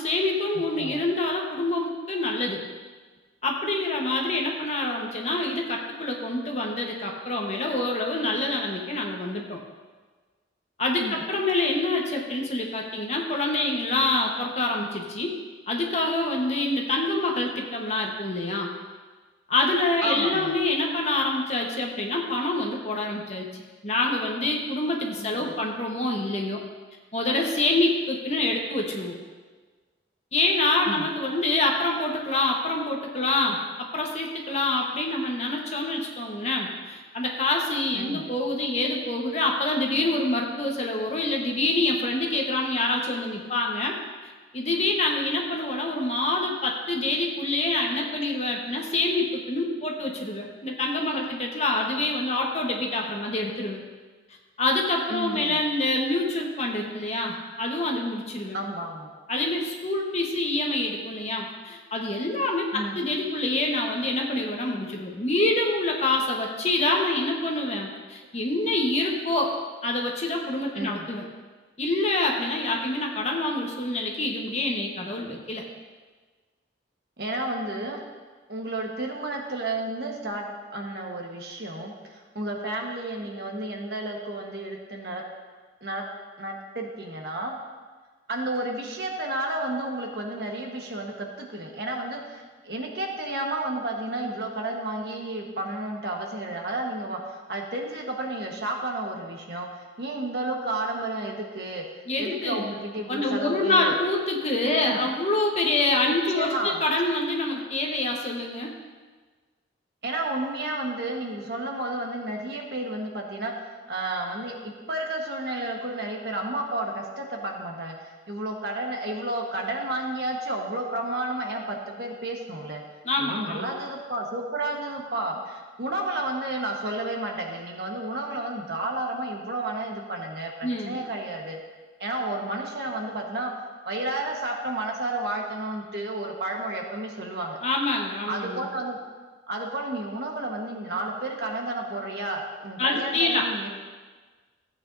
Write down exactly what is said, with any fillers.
சேமிப்புன்னு ஒண்ணு இருந்தா தான் குடும்பமுக்கு நல்லது. அப்படிங்கிற மாதிரி என்ன பண்ண ஆரம்பிச்சேன்னா, இத கட்டுக்குள்ள கொண்டு வந்ததுக்கு அப்புறமேல ஓரளவு நல்ல நிலைமைக்கு நாங்க வந்துட்டோம். ம். அதுக்கப்புறமேல என்ன ஆச்சு அப்படின்னு சொல்லி பார்த்தீங்கன்னா, குழந்தைங்கலாம் பொறக்க ஆரம்பிச்சுருச்சு. அதுக்காக வந்து இந்த தங்க மகள் திட்டம்லாம் இருக்கும் இல்லையா? அதுல ஆமாங்க. எல்லாமே என்ன பண்ண ஆரம்பிச்சாச்சு அப்படின்னா, பணம் வந்து போட ஆரம்பிச்சாச்சு. நாங்க வந்து குடும்பத்துக்கு செலவு பண்றோமோ, இல்லையோ, முதல்ல சேமிப்புக்குன்னு எடுத்து வச்சுருவோம். ஏன்னா, ம். நமக்கு வந்து அப்புறம் போட்டுக்கலாம், அப்புறம் போட்டுக்கலாம், அப்புறம் சேர்த்துக்கலாம் அப்படின்னு நம்ம நெனச்சோம்னு வச்சுக்கோங்களேன், அந்த காசு எங்க ம். போகுது, ஏது போகுது, அப்பதான் திடீர்னு ஒரு மருத்துவ செலவு வரும். இல்ல திடீர்னு என் ஃப்ரெண்டு கேட்குறான்னு யாராச்சும் வந்து நிப்பாங்க. இதுவே நாங்க என்ன பண்ணுவோம்னா, ஒரு மாதம் பத்து தேதிக்குள்ளேயே நான் என்ன பண்ணிருவேன் அப்படின்னா, சேமிப்புக்குன்னு போட்டு வச்சுருவேன். இந்த தங்க மகல் திட்டத்தில அதுவே வந்து ஆட்டோ டெபிட் ஆகுற மாதிரி எடுத்துருவேன். அதுக்கப்புறமேல ம். இந்த மியூச்சுவல் ஃபண்ட் இருக்கு இல்லையா? அதுவும் அது முடிச்சுருவேன். ஆமாங்க. அதேமாரி ஸ்கூல் ஃபீஸ் இஎம்ஐ இருக்கும் இல்லையா? அது எல்லாமே பத்து ம். தேதிக்குள்ளேயே நான் வந்து என்ன பண்ணிருவேன்னா முடிச்சுருவேன். மீதம் உள்ள காச வச்சு தான் நான் என்ன பண்ணுவேன், என்ன இருக்கோ அத வச்சு தான் குடும்பத்த ம். நடத்துவேன். இல்ல அப்படின்னா யார்ட்டயுமே நான் கடன் வாங்குற சூழ்நிலைக்கு இது முடிய என்னைய கடவுள் வைக்கல. ஏன்னா வந்து, உங்களோட திருமணத்துல இருந்து ஸ்டார்ட் பண்ண ஒரு விஷயம், உங்க ஃபேமிலிய நீங்க வந்து எந்த அளவுக்கு வந்து எடுத்து நடத் நடத் நடத்திருக்கீங்கன்னா, அந்த ஒரு விஷயத்தினால வந்து உங்களுக்கு வந்து நெறைய விஷயம் வந்து கத்துக்குவீங்க. ஏன்னா வந்து, எனக்கே தெரியாம வந்து பார்த்தீங்கன்னா, இவ்ளோ கடன் வாங்கி பண்ணணுன்ட்டு அவசியம் கிடையாது. அதான் நீங்க வ அது தெரிஞ்சதுக்கு அப்புறம் நீங்க ஷாக் ஆன ஒரு விஷயம். ஏன் இந்த அளவுக்கு ஆடம்பரம் எதுக்கு? எதுக்கு எதுக்கு? அவங்க கிட்ட இவ்ளோ அந்த ஒரு செலவு? நாள் கூத்துக்கு ம். அவ்ளோ பெரிய அஞ்சு நிச்சயமா. வருஷம் கடன் வந்து நமக்கு தேவையா சொல்லுங்க? ஏன்னா உண்மையா வந்து நீங்க சொல்லும்போது வந்து நெறைய பேர் வந்து பார்த்தீங்கன்னா, ஆ வந்து இப்ப இருக்க சூழ்நிலையில கூட நெறைய பேர் அம்மா, அப்பாவோட கஷ்டத்த பார்க்க மாட்டாங்க. இவ்ளோ கடன் இவ்ளோ கடன் வாங்கியாச்சும் அவ்ளோ பிரமாண்டமா ஏன்னா பத்து பேர் பேசணும்ல. "ஏய் ஆமாங்க. நல்லா இருந்ததுப்பா, சூப்பரா இருந்ததுப்பா." உணவுல வந்து நான் சொல்லவே மாட்டேங்க. நீங்க வந்து உணவுல வந்து தாராளமா எவ்ளோ வேணா இது பண்ணுங்க. பிரச்சனையே ம். கிடையாது. ஏன்னா ஒரு மனுஷன வந்து பார்த்தீங்கன்னா, "வயிறார சாப்பிட்டா மனசார வாழ்த்தணும்ன்ட்டு" ஒரு பழமொழி எப்பவுமே சொல்லுவாங்க. ஆமாங்க, ஆமாங்க. அதுபோல வந்து அதுபோல நீ உணவுல வந்து நாலு பேருக்கு அன்னதானம் போடுறியா? உன் அது கல்யாண டைம்ல செய்யலாம். நீ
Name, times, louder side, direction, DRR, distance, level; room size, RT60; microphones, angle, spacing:
voice 1, 0.0-2.6 3.4-9.6 10.8-15.3 15.7-18.7 19.5-26.6 27.1-29.2 30.3-44.0 44.5-53.8 54.6-58.6 59.3-69.5 69.8-71.2 71.8-75.6 102.1-102.7 103.1-108.7 123.0-123.7 130.6-131.0 137.6-138.6 142.8-143.5, left 2 dB, 35° left, 0 dB, 1.2 m, -26 dB
voice 2, 20.0-20.5 25.2-25.5 30.9-31.0 37.9-38.2 55.1-55.6 58.5-59.1 62.7-63.0 70.7-71.1 77.2-78.0 78.5-80.5 80.7-85.2 85.8-86.0 86.4-87.6 88.3-101.8 102.2-103.9 104.7-105.1 106.3-106.8 110.0-114.6 114.9-122.8 123.2-131.6 132.0-133.5 133.8-137.6 138.3-139.0 139.5-143.7, right 2 dB, 60° right, 1 dB, 1.4 m, -31 dB
15.0 x 8.6 x 2.7 m, 1.4 s
head